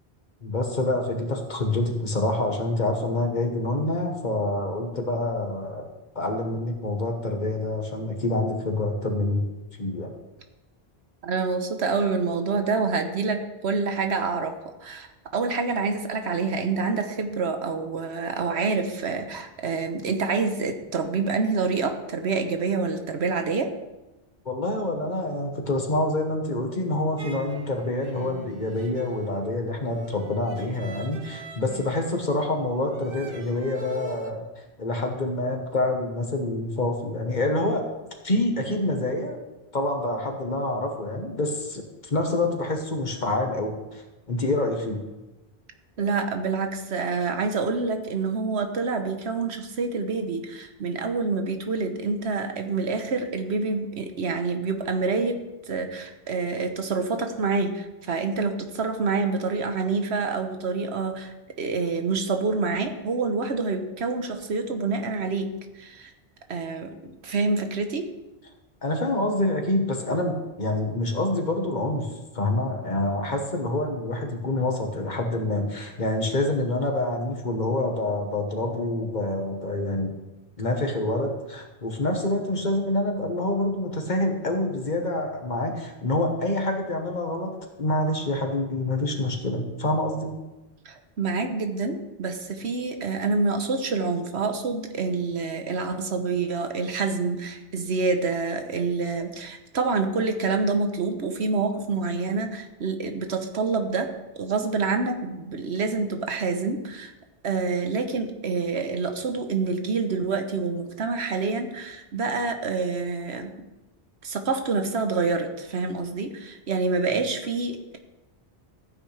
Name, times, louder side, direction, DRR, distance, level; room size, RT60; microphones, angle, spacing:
voice 1, 0.4-5.9 6.1-9.5 9.8-10.1 24.4-37.9 38.2-39.4 39.7-45.0 68.8-72.1 72.3-80.1 80.6-90.4, left 2 dB, 45° left, 3 dB, 1.5 m, -27 dB
voice 2, 11.2-14.5 14.8-15.1 15.3-23.7 46.0-55.4 55.7-66.1 66.5-68.1 90.8-104.1 104.4-107.1 107.4-113.7 114.2-118.0, right 4 dB, 80° right, 6 dB, 1.3 m, -27 dB
sound 1, 27.2-34.3, right 3 dB, 60° right, 1.1 m, -43 dB
14.5 x 9.2 x 3.4 m, 1.0 s
omnidirectional pair, 1.1 m